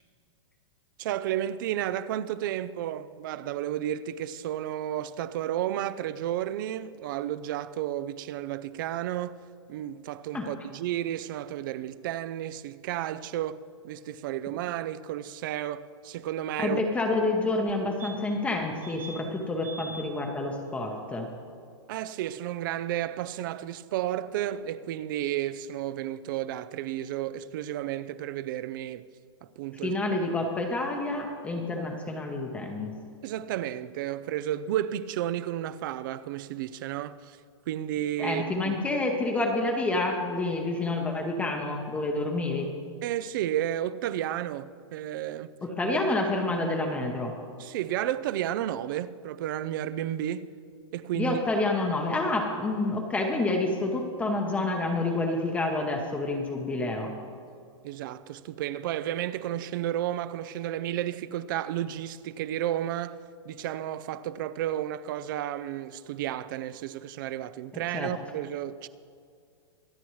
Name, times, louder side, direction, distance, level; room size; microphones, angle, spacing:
voice 1, 1.0-9.4 9.7-16.8 21.9-29.1 29.4-30.0 33.2-37.4 37.7-38.8 43.0-45.5 47.6-50.5 50.9-51.4 57.8-68.9, right 12 dB, 40° right, 0.5 m, -32 dB
voice 2, 16.6-21.3 29.8-32.9 38.2-42.7 45.6-47.4 51.2-57.1 67.9-68.1, left 2 dB, 10° left, 0.9 m, -28 dB
sound 1, 17.7-17.8 18.0-18.5 18.8-19.2 19.6-20.1 22.4-22.5 22.7-22.8, right 3 dB, 20° right, 1.0 m, -43 dB
25.5 x 8.5 x 3.1 m
hypercardioid pair, 160°, 16 cm